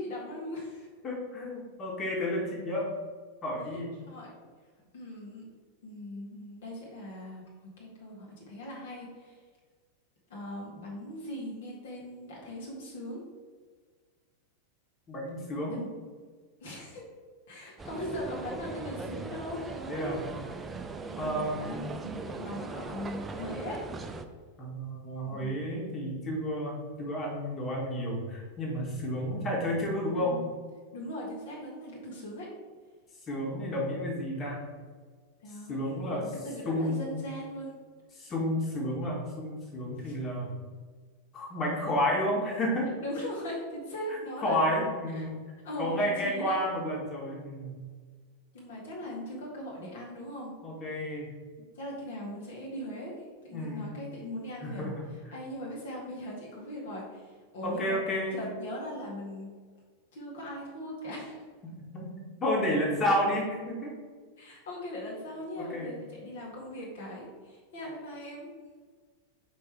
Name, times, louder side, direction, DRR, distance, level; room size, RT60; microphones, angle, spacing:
voice 1, 0.0-0.9 4.0-4.4 4.9-5.5 5.8-9.3 10.3-13.2 15.7-15.9 16.6-17.0 17.5-20.2 20.5-20.6 21.0-23.8 25.2-25.5 30.1-30.4 30.9-32.5 35.4-37.7 40.0-40.1 43.0-44.6 45.1-45.2 45.6-46.6 48.5-50.5 51.7-58.0 58.3-59.5 60.1-61.4 64.4-68.5, left 1 dB, 55° left, -3 dB, 1.6 m, -40 dB
voice 2, 1.0-2.9 3.4-3.9 15.1-15.8 19.9-20.3 21.2-21.8 24.6-30.3 33.3-34.6 35.7-36.3 36.7-37.2 38.1-40.6 41.3-42.9 44.1-45.4 45.8-47.8 50.6-51.3 53.5-54.0 54.6-55.0 57.6-58.4 61.9-62.1 62.4-63.9 65.6-66.0, equal, 25° left, -3 dB, 1.7 m, -31 dB
sound 1, 17.8-24.2, right 3 dB, 15° right, 0.5 m, -40 dB
5.4 x 4.6 x 4.5 m, 1.5 s
figure-of-eight pair, 90°, 0 cm